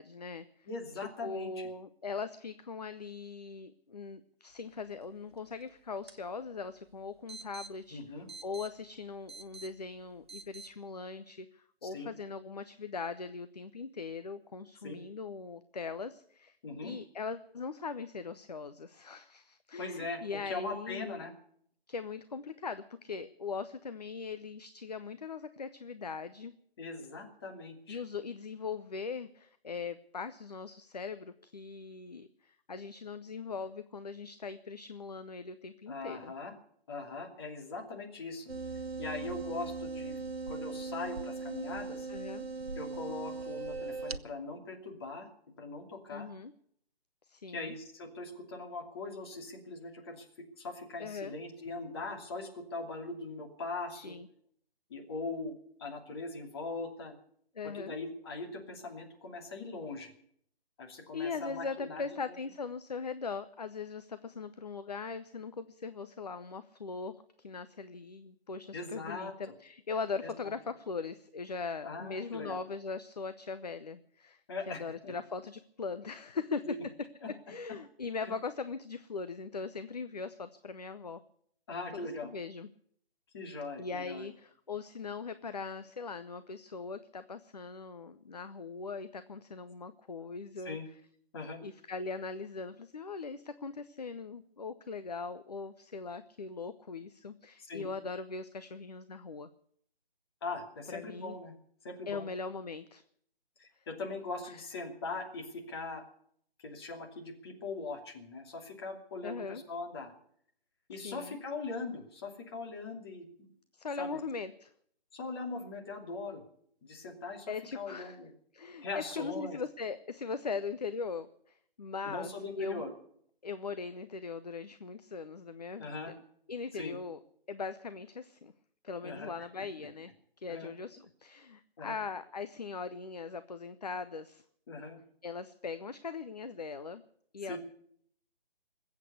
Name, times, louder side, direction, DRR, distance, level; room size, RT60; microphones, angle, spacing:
voice 1, 0.0-0.5 1.2-16.6 16.8-21.3 21.9-26.5 27.9-36.3 42.1-42.4 46.1-46.5 47.3-47.7 51.0-51.4 54.0-54.3 57.5-58.0 61.1-74.4 74.7-76.7 77.5-81.2 81.9-82.7 83.8-90.8 91.6-99.5 100.9-101.4 102.1-103.0 104.4-104.6 109.2-109.6 110.9-111.3 113.7-114.7 117.5-118.2 118.5-122.9 123.4-126.1 126.5-127.2 127.5-128.5 128.8-130.1 130.4-134.4 135.2-137.0 137.3-137.6, left 4 dB, 40° left, 12 dB, 0.7 m, -40 dB
voice 2, 0.7-1.7 7.9-8.3 11.8-12.1 14.8-15.0 16.6-16.9 19.8-21.3 26.8-28.0 35.9-36.5 36.9-38.5 39.0-40.2 40.5-42.1 42.7-45.3 45.6-46.3 47.5-50.3 50.6-54.2 54.9-55.5 55.8-57.1 57.6-60.1 60.8-62.0 68.7-69.3 70.2-70.3 71.8-72.6 74.5-75.1 76.6-76.7 77.2-77.3 78.2-78.3 81.7-82.3 83.3-84.3 90.6-90.8 91.3-91.6 97.6-97.9 100.4-101.5 101.8-102.2 103.6-106.0 106.6-110.1 110.9-113.5 114.0-114.2 115.1-116.4 116.8-118.3 118.8-119.6 122.0-122.9 125.8-126.1 126.7-127.0 129.0-129.3 129.6-129.7 130.5-130.7 131.8-132.0 134.7-135.0 137.5-137.6, left 3 dB, 25° left, 2 dB, 2.7 m, -41 dB
sound 1, 4.5-10.7, right 4 dB, 25° right, 0.8 m, -52 dB
sound 2, 38.5-44.2, right 3 dB, 80° right, 1.0 m, -39 dB
21.0 x 8.4 x 8.2 m, 0.64 s
figure-of-eight pair, 150°, 30 cm